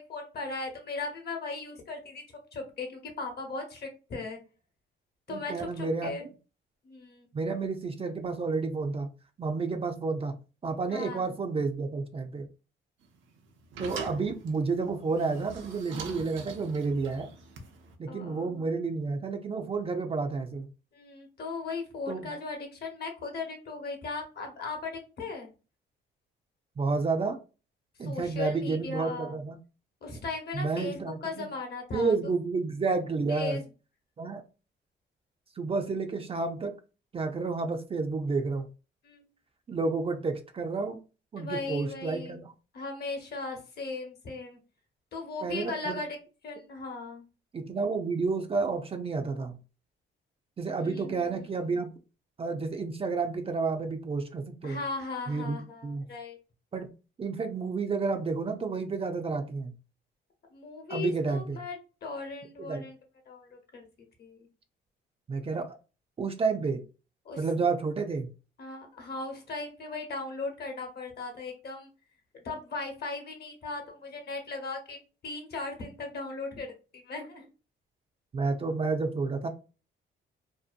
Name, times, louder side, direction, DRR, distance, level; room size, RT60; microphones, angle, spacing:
voice 1, 0.0-2.2 2.5-4.4 5.3-6.3 6.8-7.3 10.9-11.3 16.3-16.5 18.1-18.7 20.9-25.5 28.0-29.4 30.0-32.1 33.3-33.6 39.0-39.2 41.4-42.4 42.7-44.6 45.1-46.2 46.4-47.2 50.8-51.4 54.6-56.4 60.5-61.7 62.0-63.0 63.3-63.9 64.2-64.5 67.2-67.4 68.6-71.9 72.4-75.0 75.2-76.7 76.9-77.5, left 3 dB, 55° left, 3 dB, 0.9 m, -37 dB
voice 2, 5.3-6.1 7.3-9.1 9.4-10.3 10.6-12.5 13.8-17.3 18.0-20.7 22.1-22.3 26.8-27.4 28.0-29.6 30.5-31.5 31.9-33.6 34.2-34.4 35.6-36.7 37.1-38.7 39.7-41.0 41.3-42.5 45.4-46.0 47.5-49.6 50.6-51.9 52.4-54.8 55.3-56.0 56.7-56.9 57.2-59.7 60.9-61.6 62.6-62.8 65.3-65.8 66.2-66.8 67.4-68.3 78.3-79.5, right 4 dB, 30° right, 6 dB, 0.4 m, -30 dB
sound 1, 13.0-18.0, right 5 dB, 75° right, 0.6 m, -43 dB
2.6 x 2.1 x 2.5 m, 0.33 s
cardioid pair, 90°, 20 cm